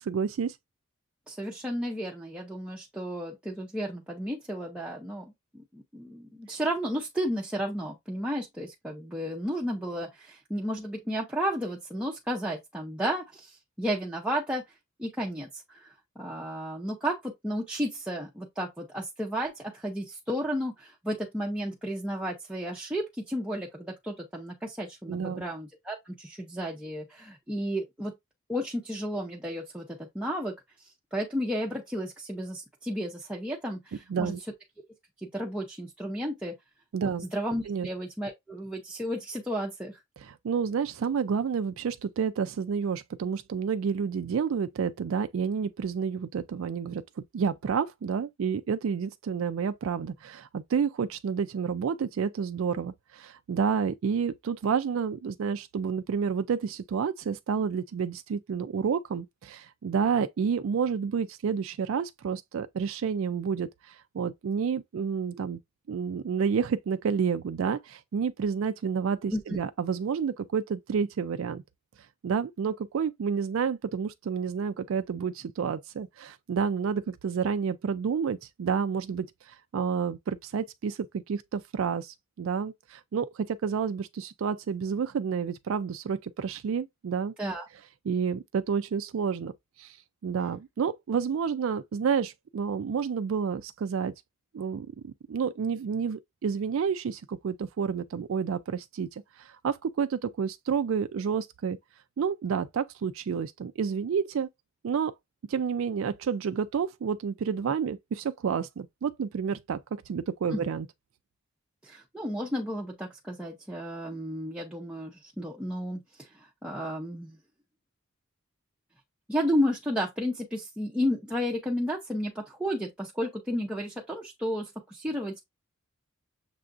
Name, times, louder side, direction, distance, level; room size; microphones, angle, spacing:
voice 1, 0.1-0.6 25.1-25.4 34.1-34.4 36.9-37.2 37.7-37.9 40.2-65.6 65.9-71.6 72.2-87.3 88.1-89.5 89.8-90.0 90.2-94.1 94.5-99.1 99.4-101.8 102.2-104.5 104.8-105.1 105.5-109.8 110.1-110.9, right 6 dB, 70° right, 0.3 m, -30 dB
voice 2, 1.3-14.6 15.0-28.1 28.5-30.5 31.1-34.4 35.2-36.5 37.0-40.0 69.3-69.6 87.4-87.7 110.5-110.6 111.8-117.4 119.3-125.4, equal, 5° right, 0.5 m, -33 dB
6.7 x 2.4 x 2.5 m
head